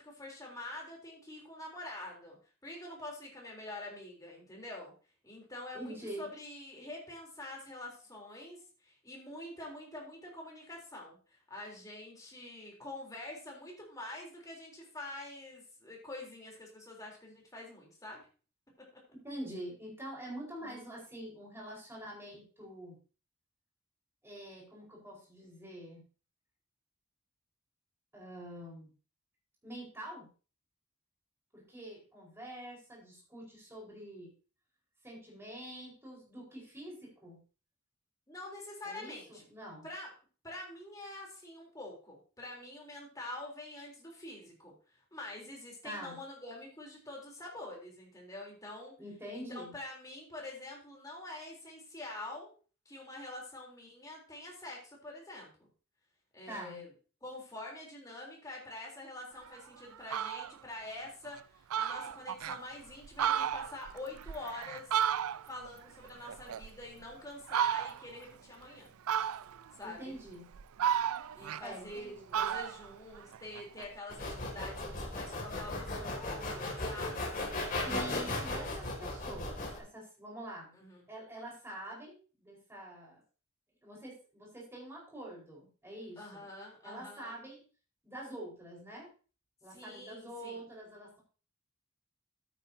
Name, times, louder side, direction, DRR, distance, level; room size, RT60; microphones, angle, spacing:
voice 1, 0.0-2.4 2.6-4.9 5.2-18.2 20.6-20.8 38.3-39.4 39.8-40.1 40.4-44.7 45.1-48.9 49.3-52.5 52.9-55.5 56.3-56.9 57.2-65.0 65.5-68.9 69.8-70.2 71.3-77.4 80.7-81.0 86.2-87.4 89.7-90.6, left 2 dB, 15° left, -2 dB, 3.5 m, -46 dB
voice 2, 5.7-6.3 19.2-23.0 24.2-26.0 28.1-28.9 29.6-30.3 31.5-34.3 35.0-37.4 38.8-39.9 45.8-46.2 49.0-49.7 56.5-56.8 69.8-70.5 71.6-72.4 77.8-80.7 81.1-83.2 83.8-86.5 86.8-87.6 88.0-89.1 89.6-91.2, right 1 dB, 10° right, -3 dB, 4.6 m, -46 dB
Fowl, 59.5-59.6 59.9-60.5 61.0-61.1 61.4-61.5 61.7-62.6 63.0-65.7 66.0-67.0 67.5-68.2 69.1-69.7 70.3-72.0 72.3-73.9, right 9 dB, 90° right, 0.4 m, -33 dB
sound 1, 74.1-79.8, left 2 dB, 40° left, 2.5 m, -36 dB
12.5 x 9.3 x 2.8 m, 0.37 s
head